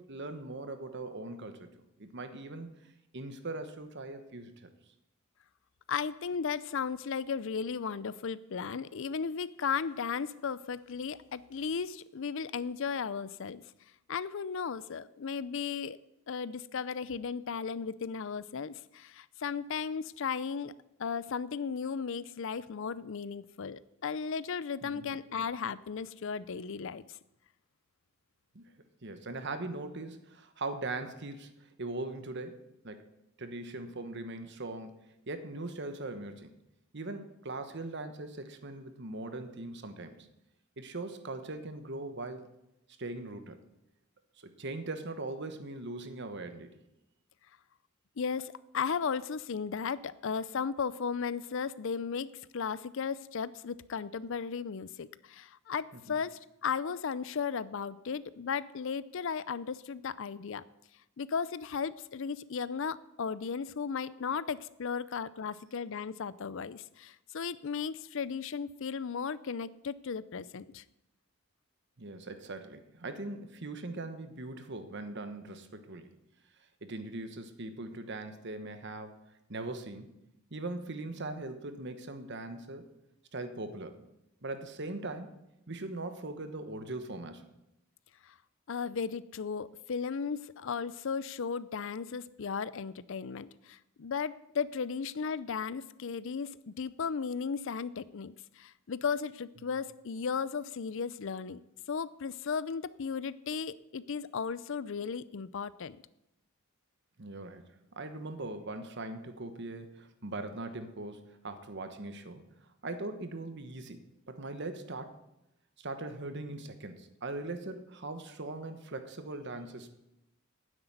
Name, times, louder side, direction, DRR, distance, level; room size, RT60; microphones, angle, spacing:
voice 1, 0.0-1.7 2.0-2.9 3.1-4.7 24.8-25.0 28.5-28.7 29.0-31.5 31.8-33.1 33.4-35.0 35.3-36.5 36.9-40.3 40.8-42.5 43.0-43.6 44.4-46.8 56.1-56.2 72.0-76.1 76.8-79.2 79.5-80.2 80.5-82.9 83.3-84.0 84.4-85.3 85.7-87.4 107.2-107.6 107.9-112.4 112.8-115.2 115.8-119.9, right 2 dB, 55° right, 9 dB, 1.2 m, -40 dB
voice 2, 5.9-13.6 14.1-16.0 16.3-27.2 48.2-60.6 61.2-70.8 88.2-88.3 88.7-101.6 101.9-106.0, left 6 dB, 60° left, 18 dB, 0.5 m, -35 dB
9.8 x 8.0 x 9.3 m, 0.88 s
head